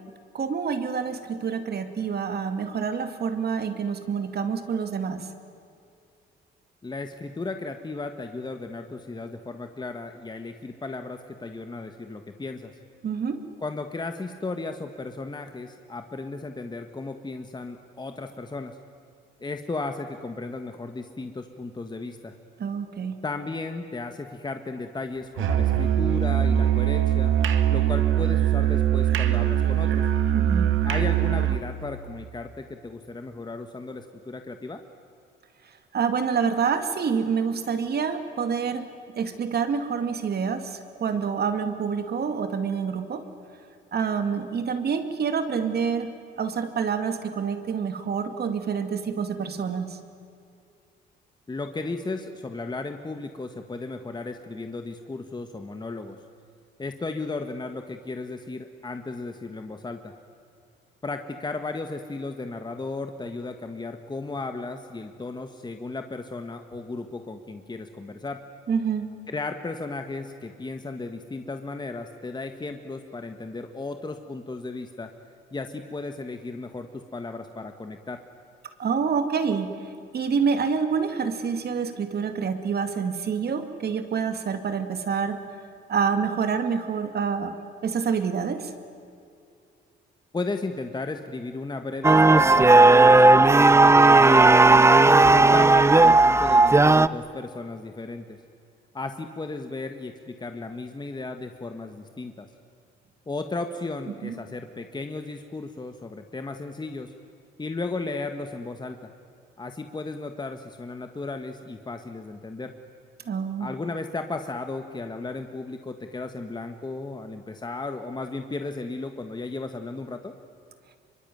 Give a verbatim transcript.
¿Cómo ayuda la escritura creativa a mejorar la forma en que nos comunicamos con los demás? La escritura creativa te ayuda a ordenar tus ideas de forma clara y a elegir palabras que te ayuden a decir lo que piensas. Ujú. Cuando creas historias o personajes, aprendes a entender cómo piensan otras personas. Esto hace que comprendas mejor distintos puntos de vista. Ah, ok. También te hace fijarte en detalles como la escritura y la coherencia, lo cual puedes usar después cuando hablas con otros. Ujú. ¿Hay alguna habilidad para comunicarte que te gustaría mejorar usando la escritura creativa? Ah, bueno, la verdad sí, me gustaría poder explicar mejor mis ideas cuando hablo en público o también en grupo. Am, y también quiero aprender a usar palabras que conecten mejor con diferentes tipos de personas. Lo que dices sobre hablar en público se puede mejorar escribiendo discursos o monólogos. Esto ayuda a ordenar lo que quieres decir antes de decirlo en voz alta. Practicar varios estilos de narrador te ayuda a cambiar cómo hablas y el tono según la persona o grupo con quien quieres conversar. Ujú. Crear personajes que piensan de distintas maneras te da ejemplos para entender otros puntos de vista y así puedes elegir mejor tus palabras para conectar. Oh, ok. Y dime, ¿hay algún ejercicio de escritura creativa sencillo que yo pueda hacer para empezar a mejorar mejor ah, estas habilidades? Puedes intentar escribir una breve historia de dos personas diferentes. Así puedes ver y explicar la misma idea de formas distintas. Otra opción es hacer pequeños discursos sobre temas sencillos y luego leerlos en voz alta. Así puedes notar si suenan naturales y fáciles de entender. Oh. ¿Alguna vez te ha pasado que al hablar en público te quedas en blanco al empezar o más bien pierdes el hilo cuando ya llevas hablando un rato?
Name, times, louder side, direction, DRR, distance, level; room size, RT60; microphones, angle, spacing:
voice 1, 0.3-5.3 13.0-13.4 22.6-23.2 30.3-30.7 35.9-43.3 43.9-50.0 68.7-69.1 78.8-79.7 80.1-85.4 85.9-87.5 87.8-88.7 104.2-104.3 113.3-113.7, right 6 dB, 55° right, 8 dB, 2.4 m, -27 dB
voice 2, 6.8-12.7 13.6-18.8 19.4-22.3 23.2-27.3 27.7-30.0 30.8-34.8 51.5-56.2 56.8-60.1 61.0-68.4 69.3-75.1 75.5-78.2 90.3-94.5 95.1-98.4 98.9-102.5 103.3-107.1 107.6-109.1 109.6-112.7 113.6-120.3, left 3 dB, 20° left, 6 dB, 1.5 m, -35 dB
Musical instrument, 25.4-31.7, right 10 dB, 80° right, 1.9 m, -22 dB
sound 1, 92.0-97.1, right 2 dB, 15° right, 0.6 m, -15 dB
25.0 x 23.0 x 9.4 m, 2.4 s
cardioid pair, 90°, 20 cm